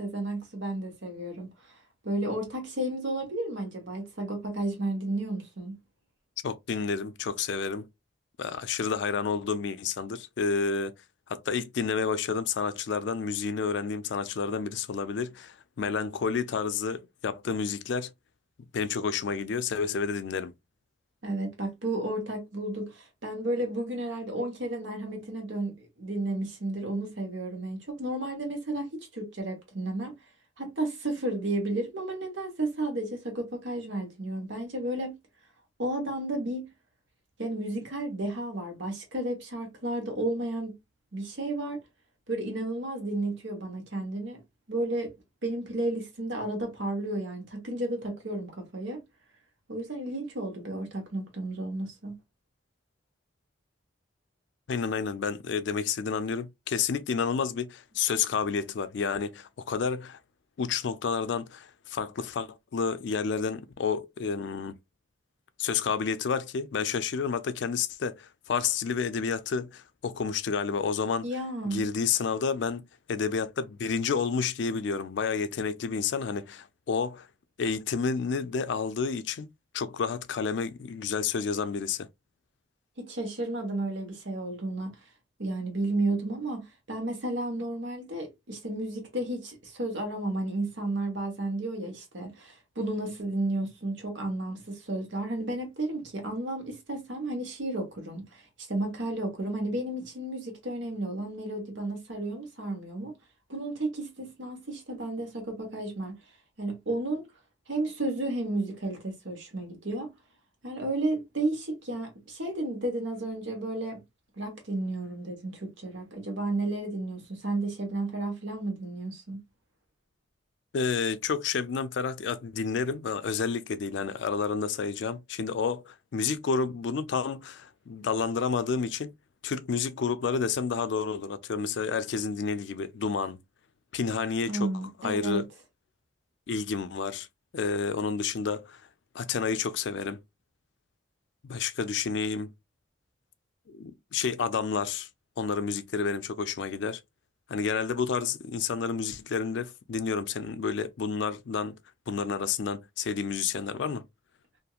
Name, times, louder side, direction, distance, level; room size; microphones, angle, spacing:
voice 1, 0.0-1.7 2.0-5.8 21.2-30.2 30.6-35.2 35.8-36.7 37.4-40.8 41.1-41.8 42.3-44.4 44.7-45.1 45.4-49.0 49.7-52.1 71.2-71.8 83.0-84.9 85.4-103.2 103.5-106.2 106.6-107.3 107.7-110.1 110.6-114.0 114.4-119.4 134.5-135.4, right 2 dB, 75° right, 1.1 m, -32 dB
voice 2, 6.4-7.9 8.4-10.9 11.3-18.1 18.7-20.5 54.7-60.2 60.6-64.8 65.6-71.3 71.6-72.8 73.1-77.3 77.6-79.5 79.7-82.1 120.7-129.1 129.4-133.4 133.9-134.7 135.0-135.5 136.5-137.3 137.5-138.8 139.1-140.2 141.5-142.5 143.7-145.1 145.4-147.0 147.5-151.8 152.1-154.0, left 5 dB, 65° left, 0.4 m, -30 dB
2.9 x 2.5 x 2.3 m
head